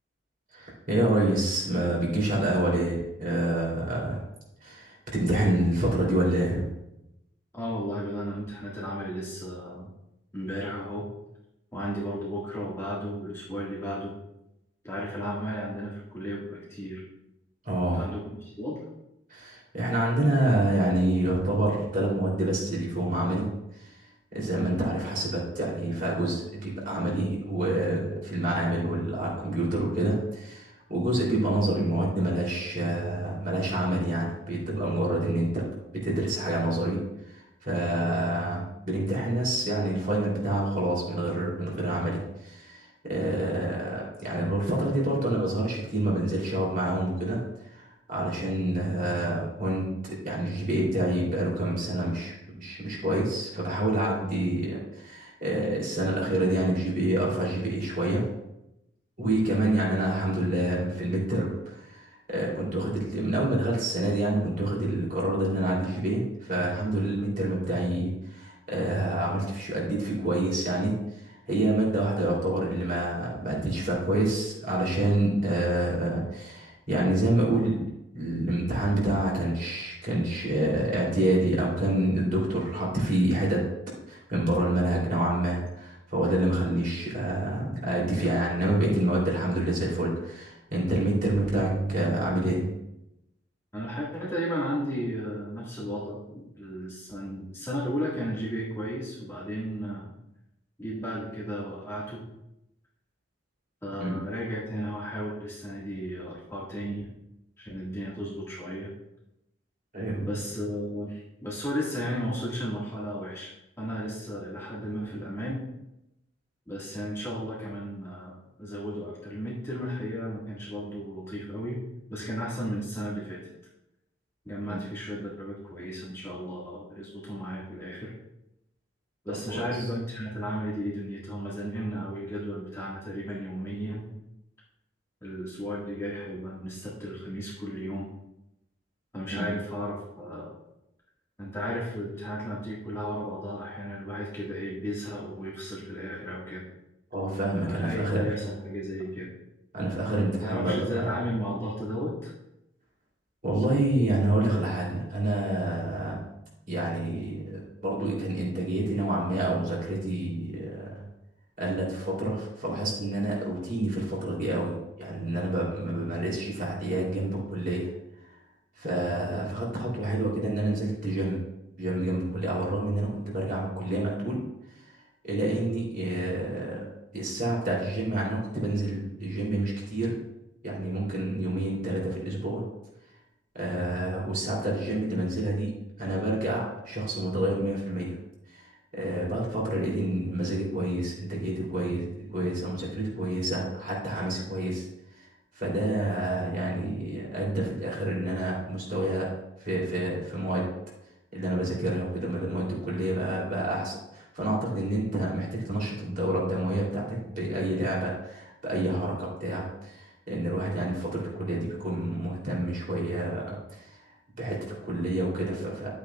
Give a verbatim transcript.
ايه يا ريس، ما بتجيش على القهوة ليه؟ آه بتمتحن الفترة دي ولا ايه؟ اه والله بدأنا امتحانات العملي لسه امبارح اهو. وعندي برضو بكرة وبعده والأسبوع اللي بعده. انت عارف العملي عندنا في الكلية بيبقى كتير. انتوا اه، عندكم نفس الوضع؟ احنا عندنا يعني يعتبر ثلاث مواد بس اللي فيهم عملي. زي ما انت عارف حاسبات يعني فيها جزء بيبقى عملي وفي المعامل وعلى الكمبيوتر وكده، وجزء بيبقى نظري. مواد ملهاش آه، ملهاش عمل، يعني بتبقى مجرد ان انت بتدرس حاجة نظري. فبنمتحن ناس يعني الفاينل بتاعها وخلاص، من غير من غير عملي. آه، يعني الفترة دي برضه أنا بظهرش كتير، ما بنزلش أقعد معاهم وكده. علشان آه، كنت يعني الجي بي اي بتاعي بقاله كام سنة مش مش مش كويس، فبحاول أعدي آه، السنة الأخيرة دي يعني بجي بي اي، أرفع جي بي اي شوية. وكمان يعني أنا الحمد لله في الميد ترم آه، كنت واخد ال- من أول ما دخلت السنة دي، يعني كنت واخد القرار ده إن أنا أعلي الجي بي اي. فالحمد لله الميد ترم بتاعي آه، عملت فيه شو- أديت فيه كويس يعني. هي مادة واحدة يعتبر اللي ما ما أديتش فيها كويس، علشان آه، يعني زي ما اقول الامتحان بتاعها كانش كانش آه، اعتيادي، او كان الدكتور حط فيه حتت من بره المنهج نوعا ما. فهو ده اللي مخلينيش آه، ادي فيها يعني. انما بقيه المواد الحمد لله زي الفل. انت الميد ترم بتاعك آه، عامل ايه؟ انا الحقيقة تقريبا عندي آه، نفس الوضع. السنة, السنة الأولى كان الجي بي اي كويس، وبعدين آه، جيت بعد كده وقعته. مم. فراجع تاني وأحاول السنة دي أرفعه تاني عشان الدنيا تظبط شوية. ايوه. بس آه، بس هو لسه يعني ما وصلش لمرحلة وحشة، فأنا لسه إلى حد ما في الأمان. بس يعني ان شاء الله كمان آه، ازوده اكتر. الميد ترم الحقيقه ما كانش برضو لطيف قوي، بس كان احسن من السنه اللي فاتت. جمعت مم. فيه شويه درجات كويسه، ان شاء الله يظبطوا معايا في الاخر. طب بس مش عارف بقى كويس. امتحانات العمل دي ايه دنيتها. هم زنقلنا قوي، الجدول بتاعنا تقريبا يوميا. الاسبوع اللي جاي هيبقى من السبت للخميس كل يوم. فمش مم. عارف هعرف آه، انت عارف الامتحانات لما بتيجي كلها ورا بعضها احيانا الواحد كده ايه بيزهق ويفصل في الاخر او كده. اه فاهمك. انا في فخايف بقى اخر يحصل حاجه زي كده. انا في اخر امتحان ده تعرفش ازاي ببقى. اتعامل مع الضغط دوت. والله يعني هقول لك على حاجة. أنا يعني برضو كان إنتاجيتي نوعا ما أو مذاكرتي آه، قلت في فترة. فلاحظت إن أنا روتيني في الفترة دي قوي، يعني إن أنا ب- ما بمارسش فعاليات جنب الكلية. ف... فخدت خطوة حلوة كده، إن أنا نزلت جيم جيم جنب الكلية، على الرغم إن أنا كنت برجع من الكلية مقتول. إلى إني آه، الساعة بتاعت الجيم، يعني أنا كنت بنزل الجيم مش كتير، يعني ممكن يومين ثلاثة في الأسبوع. آه والساعة بتاعت الجيم اللي بنزلها دي أنا برجع شخص متغير مية في المية. آه بعد فترة لقيت إن مزاجي كويس، إنتاجيتي كويس كويسة، مذاكرتي كويسة، حتى حماسي كويس. فده يعني أدى في الآخر إن أنا مستواي في في في مواد اللي أنا بذاكرها وكده، مد- مواد الكلية بقى بقى أحسن. فأنا أعتقد إن أنت محتاج تنشط الدورة الدموية بتاعتك بأي لعبة، بأي حركة بتاع. لأن الواحد يعني في فترة الكلية دي بيكون مهتم شوية بحتة الكلية وكده.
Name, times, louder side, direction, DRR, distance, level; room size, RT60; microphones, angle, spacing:
voice 1, 0.5-4.2 4.6-6.7 17.6-18.0 19.3-24.0 24.3-35.6 35.9-47.4 47.6-58.2 59.2-77.9 78.1-83.6 84.1-92.7 104.0-104.2 109.9-110.4 124.7-124.8 129.3-129.8 139.3-139.5 147.1-148.3 149.7-151.2 153.4-156.2 156.7-161.1 161.6-167.9 168.8-171.5 171.8-174.4 174.9-175.0 175.2-176.9 177.1-180.1 180.6-182.6 183.5-185.7 186.0-188.2 188.5-194.9 195.2-195.3 195.5-199.3 199.6-200.7 201.3-214.0 214.4-215.9, right 1 dB, 45° right, -4 dB, 3.0 m, -28 dB
voice 2, 7.5-9.9 10.3-11.1 11.7-14.1 14.8-17.0 17.8-18.8 93.7-100.1 100.8-102.2 103.8-107.1 107.6-108.9 110.2-115.6 116.7-121.8 122.1-123.4 124.5-128.1 129.2-134.1 135.2-138.1 139.1-140.5 141.4-146.7 147.7-149.3 150.4-152.3, equal, 15° left, -7 dB, 1.8 m, -34 dB
11.5 x 8.6 x 2.4 m, 0.87 s
head